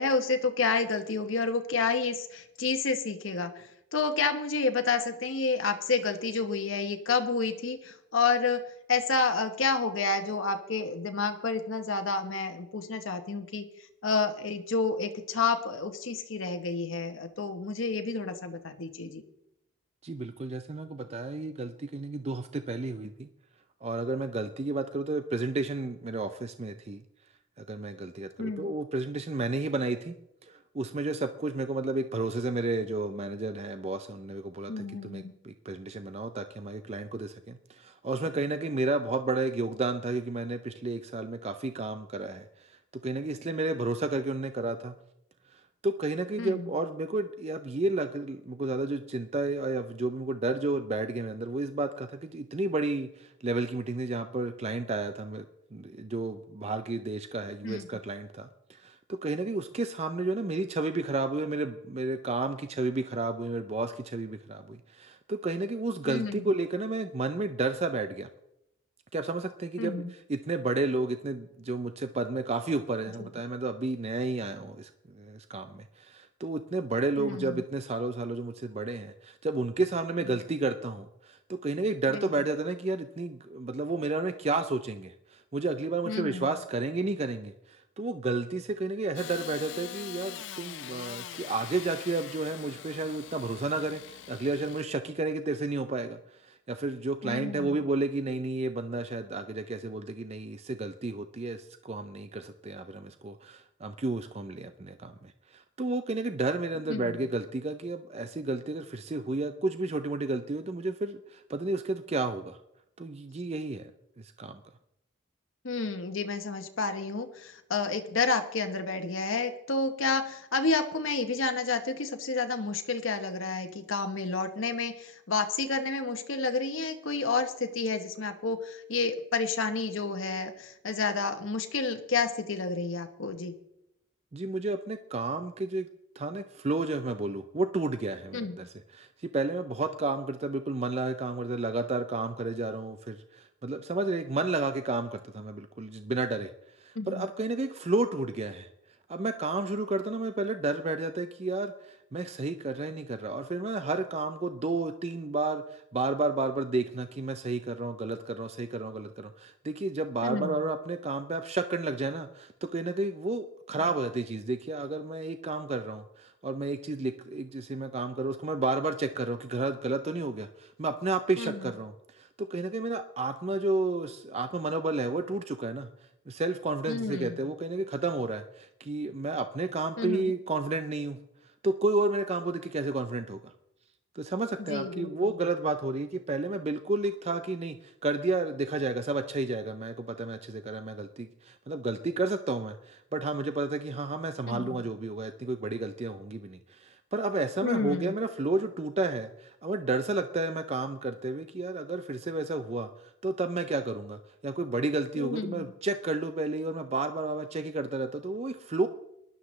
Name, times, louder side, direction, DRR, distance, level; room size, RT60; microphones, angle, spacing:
voice 1, 0.0-8.6 8.9-13.6 14.0-19.2 28.4-28.7 34.7-35.3 46.4-46.7 57.6-57.9 66.0-66.4 69.8-70.1 73.2-73.3 77.2-77.6 80.3-80.4 82.1-82.2 86.0-86.5 97.2-97.7 106.9-107.2 115.6-133.6 138.3-138.5 146.9-147.3 160.2-160.6 171.4-171.7 176.9-177.4 180.0-180.3 184.6-185.3 194.5-194.7 197.6-198.1 205.2-205.7, left 4 dB, 85° left, 7 dB, 1.0 m, -30 dB
voice 2, 20.0-23.3 23.8-27.0 27.6-30.1 30.5-45.0 45.8-55.5 55.7-68.3 69.1-112.6 113.0-113.9 114.2-114.6 134.3-135.9 136.2-138.7 138.9-146.5 146.8-148.7 149.1-175.9 176.3-181.2 181.6-183.5 184.1-208.9, right 2 dB, 30° right, 9 dB, 0.5 m, -31 dB
Engine starting / Sawing, 89.2-94.8, left 10 dB, 70° left, 0.4 m, -43 dB
19.0 x 11.5 x 3.1 m, 0.82 s
head